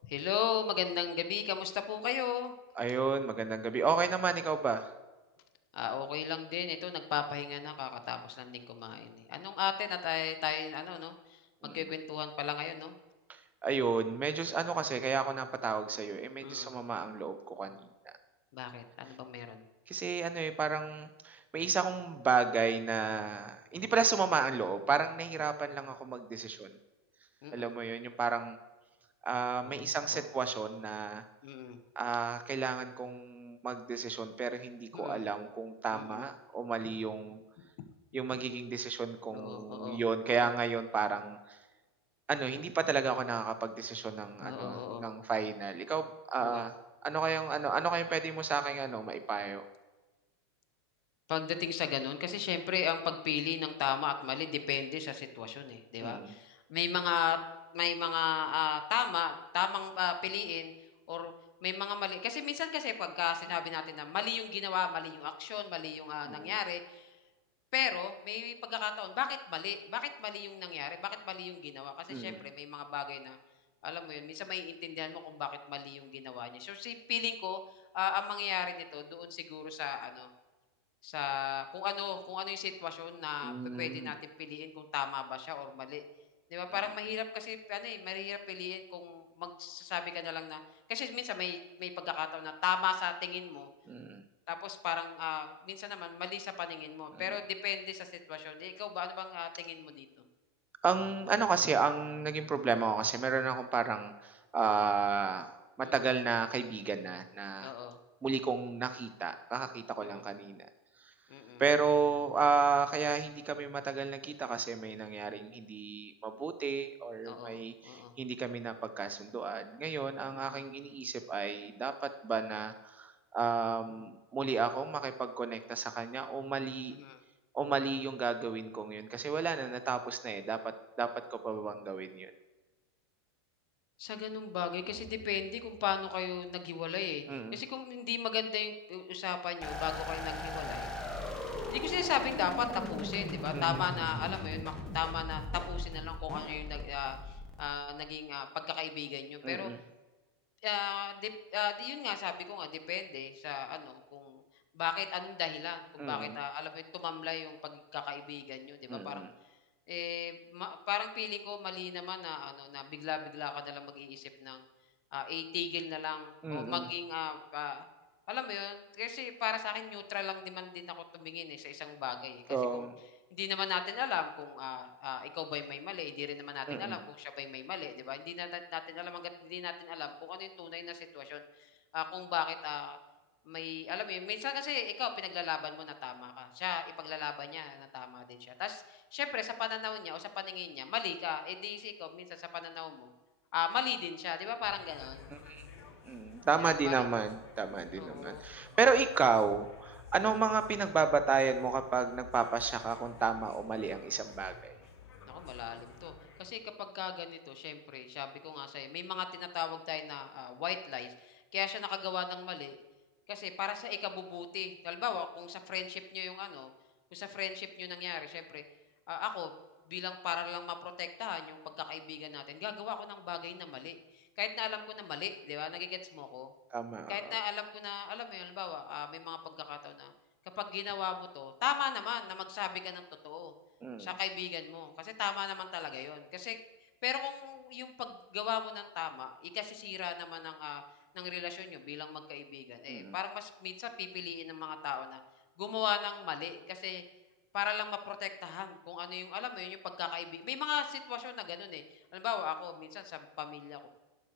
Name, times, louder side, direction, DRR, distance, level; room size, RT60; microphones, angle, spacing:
voice 1, 0.0-2.5 5.7-13.0 16.4-16.7 18.5-19.6 27.4-27.7 29.6-30.2 31.4-31.8 34.9-35.2 35.9-36.3 39.3-40.5 44.4-45.1 46.4-46.6 51.3-57.4 57.7-60.7 61.1-61.3 61.6-67.1 67.7-73.4 73.8-77.6 77.9-80.3 81.0-86.0 86.5-90.6 90.9-93.7 94.5-100.2 105.8-105.9 107.6-108.0 110.0-110.2 111.3-111.6 117.2-118.1 120.3-120.6 126.9-127.2 134.0-140.9 141.7-149.7 150.6-154.4 154.7-159.3 159.9-164.6 165.1-167.9 168.3-172.9 173.3-183.0 183.5-193.1 193.5-195.3 196.6-197.0 198.0-198.4 205.3-206.1 206.4-212.8 213.3-216.7 217.1-218.6 219.1-219.5 219.9-226.5 227.1-230.1 230.6-233.5 234.0-236.6 237.0-240.8 241.1-245.2 245.6-247.0 247.5-253.9, left 10 dB, 55° left, 10 dB, 1.0 m, -37 dB
voice 2, 2.8-4.9 11.6-11.8 13.3-18.1 19.9-26.8 27.5-28.6 29.2-31.2 32.0-37.4 38.1-41.6 42.3-46.7 47.0-49.6 56.0-56.3 66.3-66.5 72.1-72.4 83.4-84.1 93.9-94.2 100.8-107.7 108.2-110.7 111.6-126.9 127.5-132.3 137.3-137.6 143.5-143.8 149.4-149.8 156.0-156.4 158.9-159.3 166.4-166.9 172.5-173.0 176.7-177.0 195.5-195.7 196.1-204.8 226.7-227.4 233.8-234.1 242.9-243.2, right 5 dB, 10° right, 10 dB, 0.6 m, -33 dB
sound 1, 134.8-137.1, right 5 dB, 65° right, 3.2 m, -56 dB
sound 2, 139.6-148.1, left 2 dB, 5° left, 1.6 m, -39 dB
sound 3, 194.6-206.4, left 6 dB, 90° left, 1.8 m, -52 dB
11.5 x 11.0 x 3.2 m, 1.2 s
supercardioid pair, 150°, 14 cm